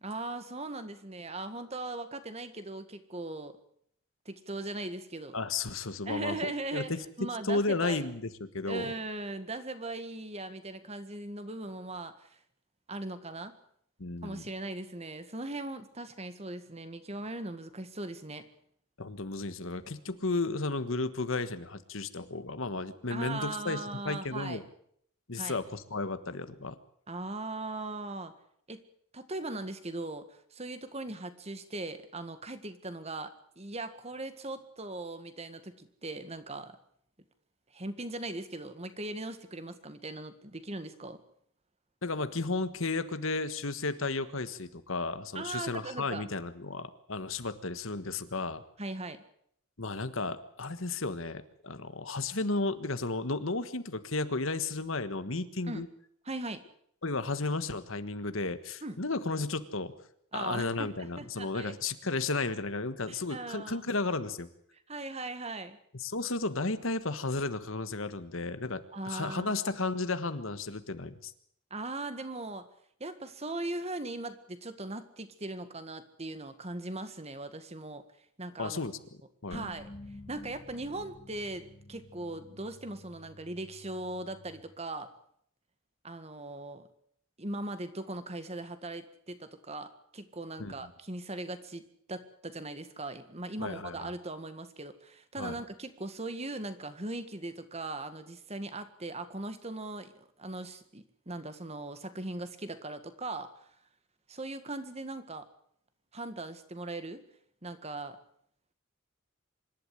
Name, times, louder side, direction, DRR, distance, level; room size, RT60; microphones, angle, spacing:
voice 1, 0.0-3.6 4.2-5.4 6.0-6.9 7.2-8.0 8.6-12.3 12.9-13.5 14.2-18.4 23.1-24.6 25.3-25.6 27.1-28.3 28.7-28.8 29.1-36.8 37.7-41.2 45.3-46.3 48.8-49.2 55.7-55.8 56.2-56.6 58.8-59.0 60.3-61.7 63.1-63.8 64.9-65.8 68.9-69.6 71.7-72.7 73.0-78.0 78.4-78.8 79.5-79.9 80.3-85.1 86.0-86.9 87.4-103.5 104.3-105.5 106.1-107.2 107.6-108.2, right 2 dB, 30° right, 11 dB, 1.8 m, -39 dB
voice 2, 5.3-7.0 7.4-8.9 14.0-14.4 19.0-24.6 25.3-26.8 42.0-48.6 49.8-55.9 57.0-59.9 60.3-64.5 66.0-71.3 78.6-79.0 79.4-79.6 90.6-90.7 93.6-94.1 95.4-95.6, left 3 dB, 70° left, 12 dB, 1.5 m, -33 dB
sound 1, 79.5-84.6, left 1 dB, 25° left, 2.2 m, -50 dB
25.5 x 12.0 x 10.0 m, 0.68 s
head